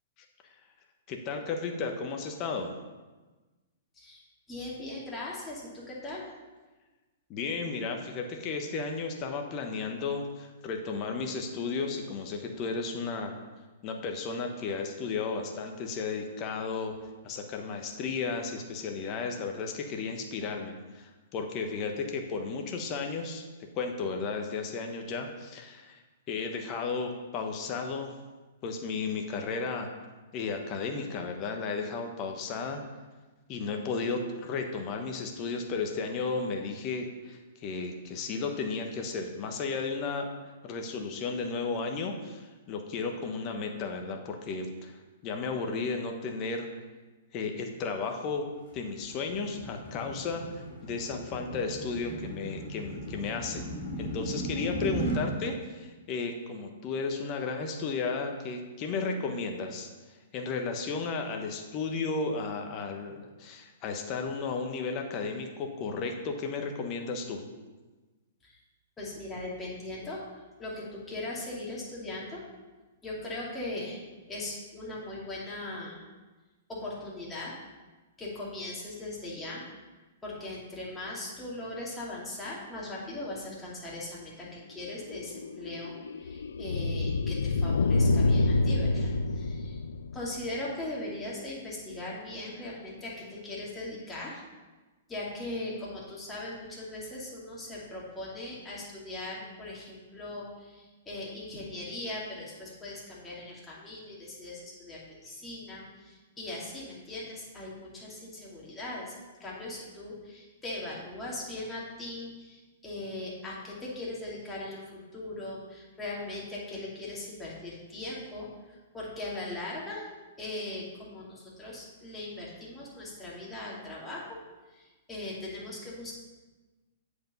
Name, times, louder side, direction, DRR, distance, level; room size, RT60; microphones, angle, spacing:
voice 1, 1.1-2.7 7.3-13.3 13.8-16.9 17.2-23.4 23.7-26.0 26.3-28.1 28.6-29.9 30.3-32.8 33.5-40.3 40.6-46.7 47.3-53.6 54.0-59.9 60.3-67.4, left 4 dB, 35° left, 4 dB, 1.1 m, -34 dB
voice 2, 4.5-6.3 68.4-68.6 69.0-72.4 73.0-76.0 76.7-77.5 78.2-79.7 80.2-89.8 90.1-94.4 95.1-109.1 109.4-120.1 120.4-124.4 124.7-126.1, left 2 dB, 15° left, -6 dB, 2.6 m, -39 dB
sound 1, 48.7-55.2, right 1 dB, 55° left, 2.4 m, -36 dB
sound 2, 84.9-90.4, left 2 dB, 75° left, 0.3 m, -27 dB
7.8 x 5.0 x 5.4 m, 1.2 s
hypercardioid pair, 115°, 0 cm